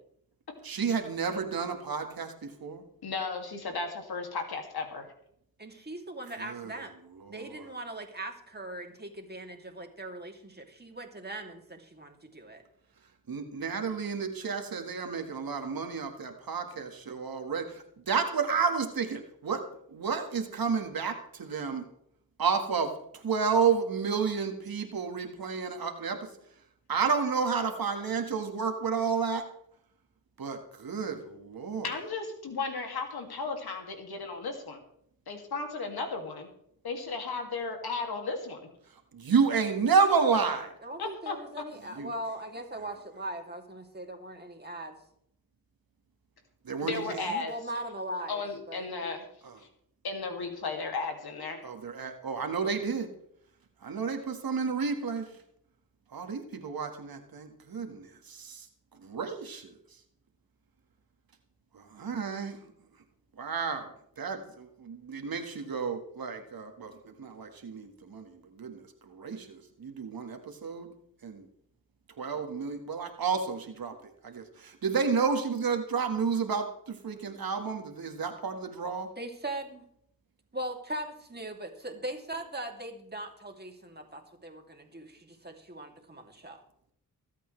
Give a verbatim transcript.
She had never done a podcast before? No, she said that's her first podcast ever. And she's the one that asked Good them. Lord. They didn't want to like ask her and take advantage of like their relationship. She went to them and said she wanted to do it. Natalie in the chat said they are making a lot of money off that podcast show already. That's what I was thinking. What what is coming back to them off of twelve million people replaying an episode? I don't know how the financials work with all that, but good Lord. I'm just wondering how come Peloton didn't get in on this one? They sponsored another one. They should have had their ad on this one. You ain't never lied. I don't think there was any ads. Well, I guess I watched it live. I was going to say there weren't any ads. There weren't there were ads. Well, not on the live. Oh, in, in the oh. in the replay, there are ads in there. Oh, they're ad. Oh, I know they did. I know they put some in the replay. All these people watching that thing. Goodness gracious. Well, all right. Wow. That it makes you go like, uh, well, it's not like she needs the money, but goodness gracious, you do one episode and twelve million. Well, like also she dropped it, I guess. Did they know she was gonna drop news about the freaking album? Is that part of the draw? They said, well, Travis knew, but they said that they did not tell Jason that that's what they were gonna do. She just said she wanted to come on the show.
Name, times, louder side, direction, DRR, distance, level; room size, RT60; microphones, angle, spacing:
voice 1, 0.6-2.8 6.4-6.8 7.2-7.7 13.3-19.6 19.9-21.8 22.4-26.3 26.9-29.4 30.4-31.9 39.1-40.7 42.0-42.1 46.6-47.5 49.4-49.6 51.6-53.1 53.8-55.3 56.1-58.7 59.0-59.7 61.7-62.7 63.4-63.9 64.2-70.9 71.2-71.5 72.2-73.9 74.2-79.1, right 5 dB, 65° right, 5 dB, 1.7 m, -31 dB
voice 2, 3.0-5.1 31.8-34.8 35.3-36.5 36.8-38.6 41.0-41.6 46.8-47.5 48.3-49.3 49.6-49.7 50.0-51.6, left 4 dB, 75° left, 4 dB, 2.4 m, -35 dB
voice 3, 5.6-6.9 7.3-12.6 40.8-45.0 47.5-48.9 79.2-79.8 80.5-86.6, right 1 dB, 25° right, 3 dB, 2.7 m, -40 dB
24.0 x 8.5 x 3.3 m, 0.73 s
cardioid pair, 50°, 38 cm